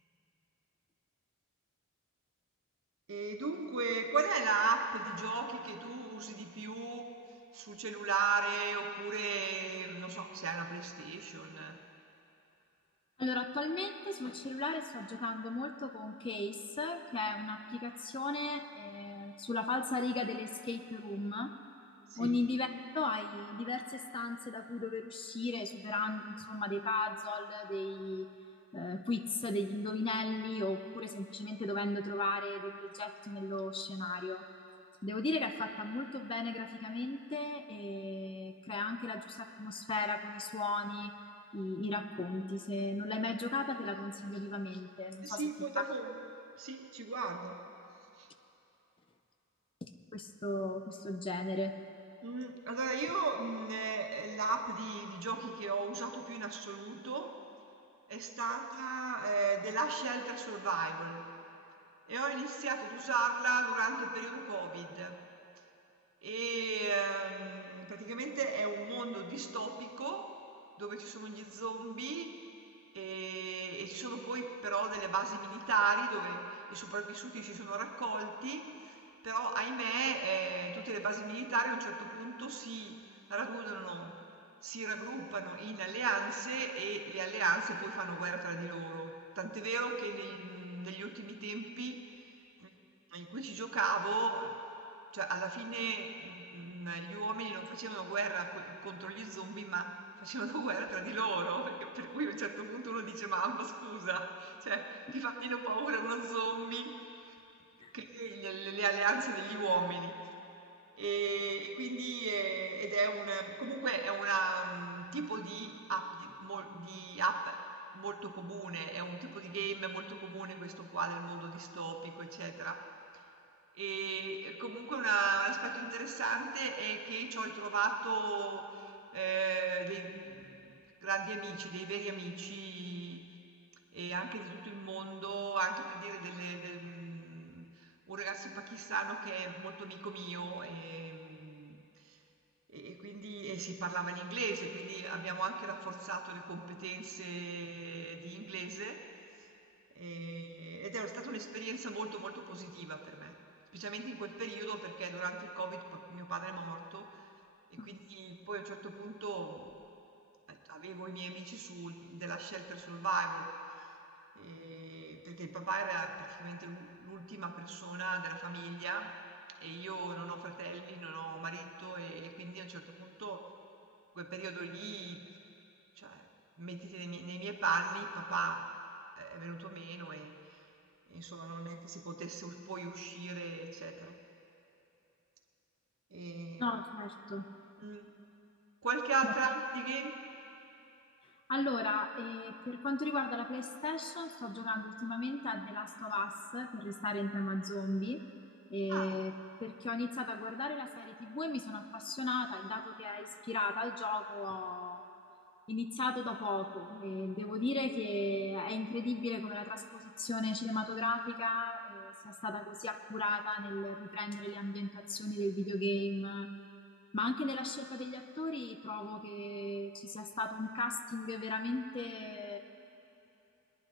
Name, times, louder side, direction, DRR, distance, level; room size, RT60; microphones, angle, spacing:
voice 1, 3.1-7.1 7.5-11.8 22.1-22.4 45.2-46.2 46.6-47.6 48.2-48.3 52.2-57.4 58.1-61.2 62.1-65.2 66.2-70.3 70.8-72.4 72.9-78.9 79.2-83.0 83.3-84.1 84.6-92.0 92.6-92.7 93.1-94.5 95.1-99.9 100.2-107.3 107.9-110.2 110.9-117.6 117.9-122.8 123.8-130.8 131.0-133.2 133.9-137.7 138.1-141.8 142.7-149.0 150.0-153.3 153.7-157.1 157.7-159.7 160.5-163.5 164.4-169.1 169.6-173.5 174.1-175.2 176.0-176.2 176.6-178.7 179.2-180.3 181.1-184.1 186.1-186.6 187.8-188.1 188.8-190.2 198.9-199.2, right 4 dB, 80° right, 5 dB, 1.0 m, -37 dB
voice 2, 13.2-21.5 22.2-22.7 22.9-28.3 28.7-34.5 35.0-41.1 41.5-45.4 49.8-51.7 107.8-107.9 157.8-158.0 186.6-187.5 189.2-189.3 191.5-198.2 198.7-199.3 199.6-205.0 205.7-216.5 217.1-222.6, left 2 dB, 25° left, 7 dB, 0.6 m, -36 dB
20.5 x 10.5 x 3.8 m, 2.9 s
head